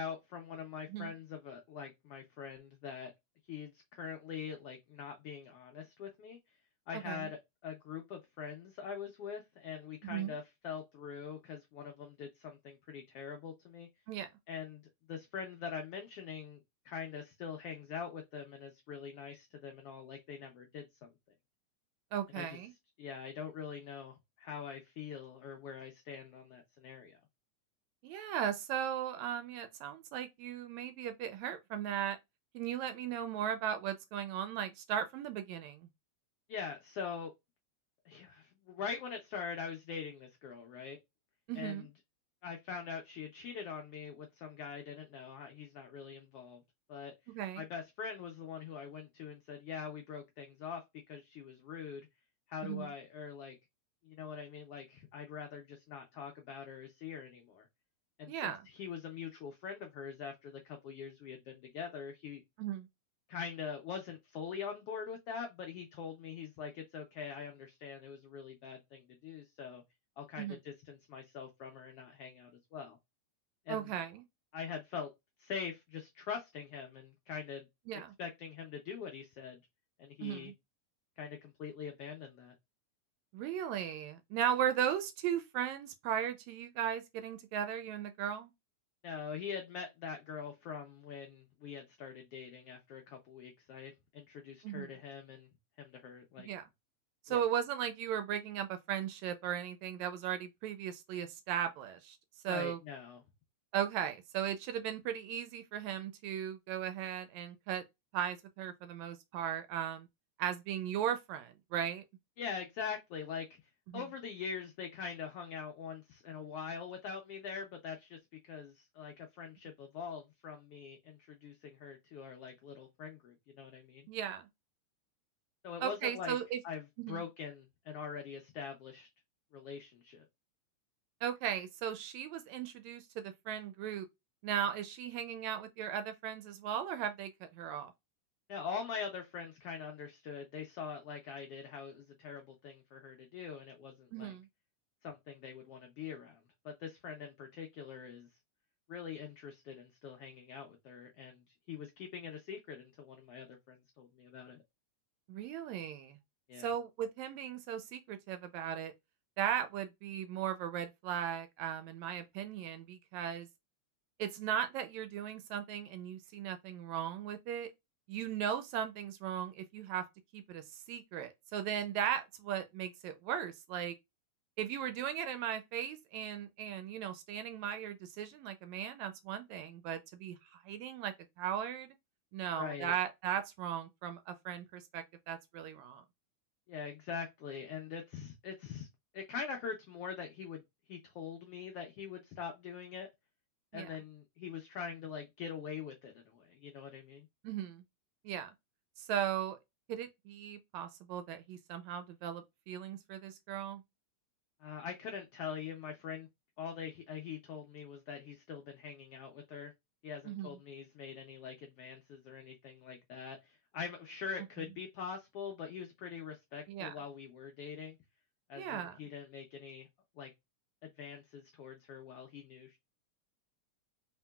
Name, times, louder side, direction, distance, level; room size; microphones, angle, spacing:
voice 1, 0.0-3.1 3.5-6.4 6.9-13.9 14.5-14.8 15.1-21.1 22.3-22.6 23.0-27.2 36.5-37.3 38.0-41.0 41.5-41.9 42.4-46.6 46.9-47.1 47.6-52.1 52.5-53.6 54.0-57.7 58.2-62.4 63.3-69.8 70.2-73.0 73.7-73.9 74.5-75.1 75.4-77.7 78.2-79.6 80.0-80.5 81.2-82.5 89.0-95.5 95.8-96.5 97.3-97.4 102.5-103.2 112.4-113.6 113.9-118.2 118.4-124.1 125.6-126.4 126.6-129.1 129.5-130.3 138.5-144.4 145.0-148.3 148.9-154.6 156.5-156.7 182.6-182.9 186.7-188.9 189.1-190.6 190.9-193.1 193.7-197.3 204.6-206.3 206.6-209.7 210.0-218.0 218.5-219.9 220.2-220.3 220.8-222.8, left 7 dB, 85° left, 1.3 m, -44 dB
voice 2, 10.0-10.4 14.1-14.3 22.1-22.7 28.0-32.2 32.5-35.9 41.5-41.9 47.3-47.6 52.6-52.9 58.3-58.6 62.6-62.9 70.4-70.6 73.7-74.2 77.9-78.1 80.2-80.5 83.3-88.5 94.6-94.9 96.5-96.6 97.3-102.2 102.4-102.8 103.7-107.8 108.1-110.1 110.4-112.0 113.9-114.0 124.1-124.5 125.8-126.6 127.0-127.2 131.2-134.1 134.4-137.9 144.1-144.5 155.3-156.2 156.6-158.9 159.4-163.5 164.2-167.7 168.1-170.0 170.3-173.9 174.6-181.9 182.3-186.0 193.7-193.9 197.4-197.8 198.2-198.5 199.0-199.6 199.9-203.8 210.2-210.6 216.7-216.9 218.5-219.0, right 9 dB, 80° right, 1.7 m, -37 dB
4.4 x 3.7 x 2.2 m
omnidirectional pair, 3.5 m